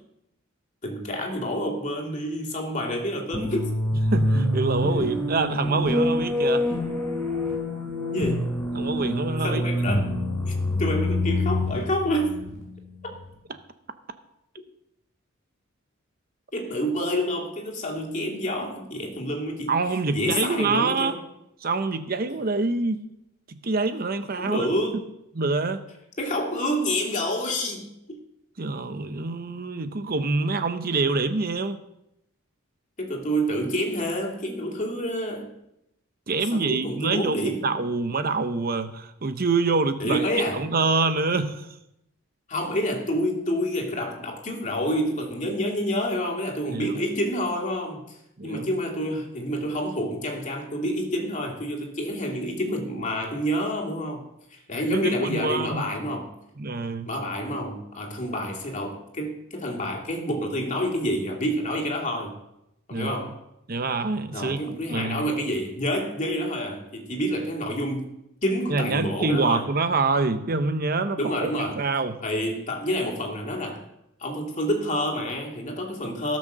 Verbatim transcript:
Tình cảm thì bỏ một bên đi, xong bài này biết là tính. Được là có quyền, à, thằng có quyền nó biết kìa. Gì? Thằng có quyền nó nó sao lại biết đó? Tụi mình cứ kêu khóc, phải khóc lên. Cái tự bơi đúng không? Cái lúc sau tôi chém gió, vẽ thằng lưng với chị. Ông không giật giấy của nó. Sao không giật giấy của đi? Giật cái giấy mà nó đang phao. Được. Được. Cái khóc ướt nhịp rồi. Trời ơi, cuối cùng mấy ông chia đều điểm nhiêu? Cái tụi tôi tự chém thêm, chém đủ thứ đó. Chém sao gì? Mới vô đầu, mở đầu còn chưa vô được đoạn động cơ nữa. Không, ý là tôi tôi cái đọc đọc trước rồi, tôi còn nhớ nhớ nhớ nhớ phải không? Ý là tôi còn biết ý chính thôi phải không? Nhưng mà chứ mà tôi nhưng mà tôi không thuộc trăm trăm, tôi biết ý chính thôi, tôi vô tôi chém theo những ý chính mình mà tôi nhớ đúng không? Để giống như là bây giờ đi mở bài đúng không? Mở bài đúng không? À, thân bài sẽ đọc cái cái thân bài, cái mục đầu tiên nói với cái gì là biết là nói với cái đó thôi, hiểu không? Hiểu rồi. Thứ hai nói về cái gì nhớ nhớ cái đó thôi à. Chỉ, chỉ biết là cái nội dung chính của toàn bộ keyword của nó thôi, chứ không có nhớ nó. Đúng rồi đúng rồi. Sao? Thì tập với này một phần là nó là ông phân tích thơ mà, thì nó có cái phần thơ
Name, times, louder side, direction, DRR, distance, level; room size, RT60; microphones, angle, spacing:
voice 1, 0.8-3.7 8.1-8.5 9.4-10.1 10.5-12.4 16.5-19.7 20.1-21.2 24.4-25.0 26.2-28.2 33.0-35.5 36.5-37.7 40.0-40.6 42.5-48.2 48.4-54.2 54.5-56.3 57.1-62.4 62.9-63.4 64.3-68.1 68.4-69.6 71.2-71.8 72.2-73.8 74.2-76.4, equal, 35° left, 0 dB, 2.4 m, -28 dB
electric organ, 3.3-13.2, left 1 dB, 5° left, 5.5 m, -26 dB
voice 2, 4.1-6.6 8.7-9.7 19.7-21.2 21.6-23.0 23.5-24.7 25.3-25.9 28.6-31.8 36.3-40.2 40.5-41.7 46.7-47.0 48.4-48.7 54.9-55.8 56.6-57.1 62.9-63.1 63.7-65.3 68.7-72.2, right 3 dB, 45° right, 10 dB, 0.7 m, -26 dB
17.0 x 6.2 x 6.8 m, 0.84 s
head